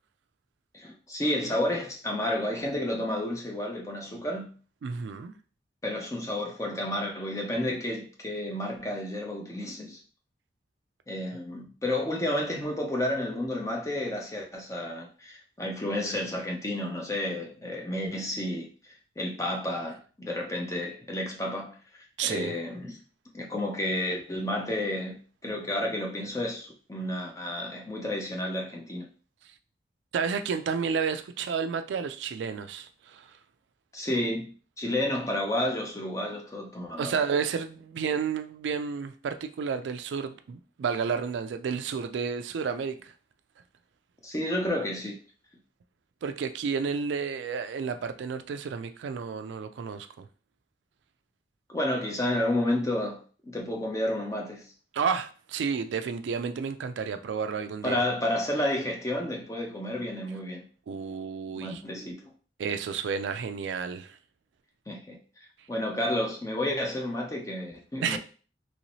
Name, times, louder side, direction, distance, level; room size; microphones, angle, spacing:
voice 1, 0.7-4.5 5.8-10.0 11.1-18.7 19.2-21.7 22.2-23.0 23.3-25.1 25.4-29.1 33.9-34.5 34.8-37.1 44.2-45.2 51.7-54.6 57.8-60.6 61.5-62.3 64.9-65.2 65.7-68.2, left 1 dB, 15° left, 0.6 m, -31 dB
voice 2, 4.8-5.3 22.2-22.5 30.1-33.3 37.0-43.0 46.2-50.3 54.9-58.0 60.9-61.8 62.6-64.2 68.0-68.2, right 6 dB, 85° right, 0.3 m, -31 dB
3.1 x 2.7 x 3.0 m
head